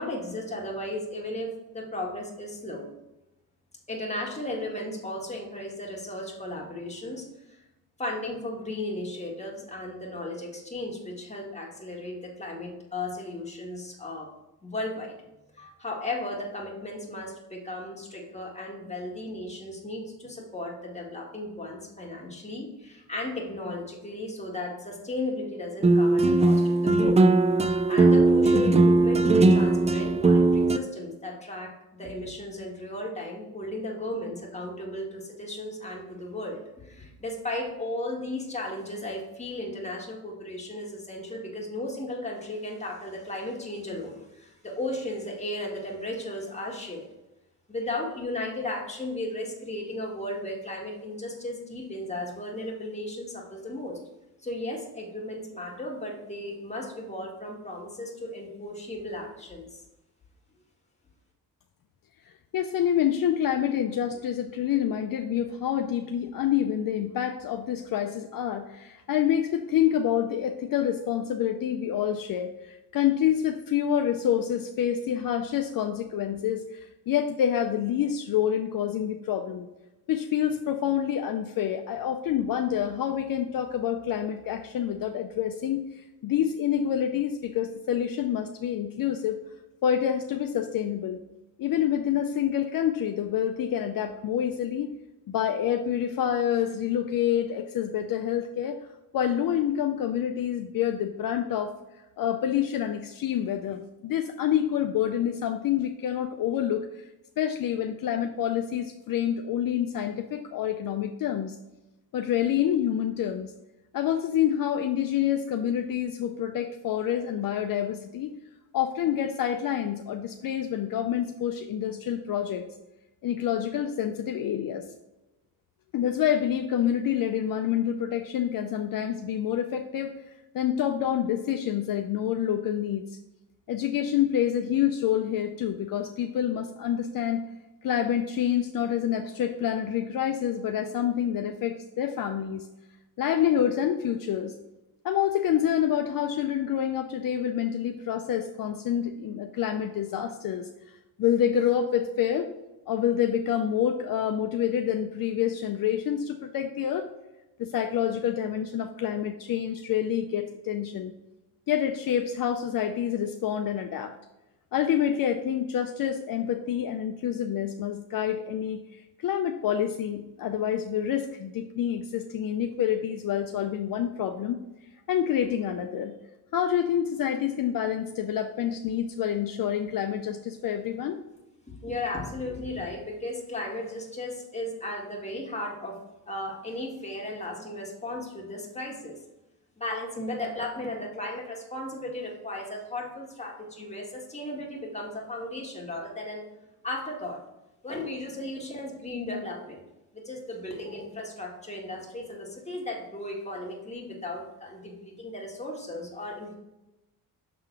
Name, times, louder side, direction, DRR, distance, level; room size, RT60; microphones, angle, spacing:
voice 1, 0.0-2.9 3.9-7.6 8.0-14.3 14.6-15.1 15.5-27.2 27.6-47.1 47.7-54.0 54.4-59.8 179.7-179.9 181.7-189.2 189.8-196.4 196.8-197.4 197.8-199.8 200.1-206.6, left 1 dB, 15° left, -2 dB, 1.8 m, -35 dB
sound 1, 25.8-30.8, right 2 dB, 20° right, 0.3 m, -19 dB
voice 2, 62.5-79.7 80.1-89.4 89.8-91.2 91.6-94.9 95.3-98.9 99.1-101.7 102.2-107.1 107.4-111.6 112.1-113.5 113.9-118.4 118.7-122.7 123.2-124.9 125.9-130.2 130.5-133.2 133.7-137.4 137.8-142.7 143.2-144.5 145.0-150.7 151.2-152.5 152.9-157.1 157.6-161.1 161.7-164.2 164.7-174.6 175.1-176.1 176.5-181.2, left 10 dB, 60° left, 6 dB, 0.5 m, -27 dB
6.8 x 3.7 x 4.5 m, 0.97 s
cardioid pair, 90°, 38 cm